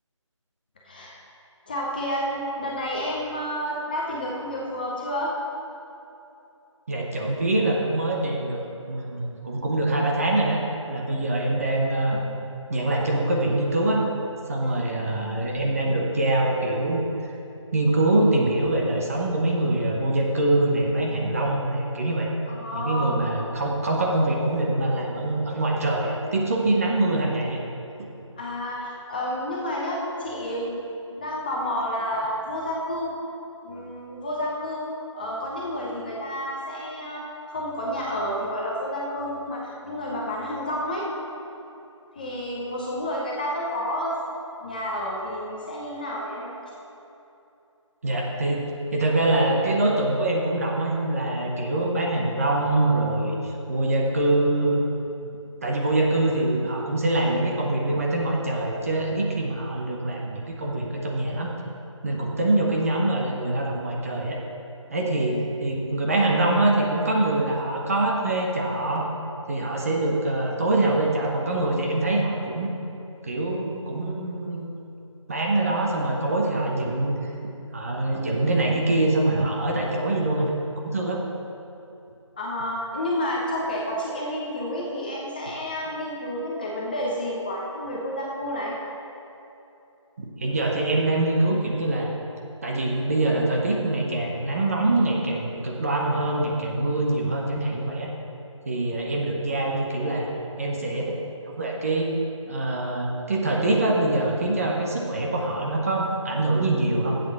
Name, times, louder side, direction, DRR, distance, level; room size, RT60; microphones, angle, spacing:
voice 1, 0.8-1.2 1.7-5.4 14.6-14.8 22.5-23.1 28.4-30.8 31.2-33.1 33.6-37.2 37.5-41.1 42.1-44.2 44.6-46.5 82.4-88.7, equal, 15° left, -4 dB, 0.8 m, -30 dB
voice 2, 6.9-8.6 8.9-10.6 10.9-12.2 12.7-14.1 14.5-17.3 17.7-22.3 22.7-27.6 48.0-48.6 48.9-54.8 55.6-61.5 62.0-64.4 64.9-69.0 69.5-72.7 73.2-74.8 75.3-77.2 77.7-80.5 80.9-81.2 90.2-92.1 92.6-98.1 98.6-100.3 100.6-101.1 101.6-102.0 102.5-107.2, right 2 dB, 30° right, -1 dB, 1.0 m, -24 dB
7.9 x 7.8 x 6.6 m, 2.9 s
figure-of-eight pair, 165°, 16 cm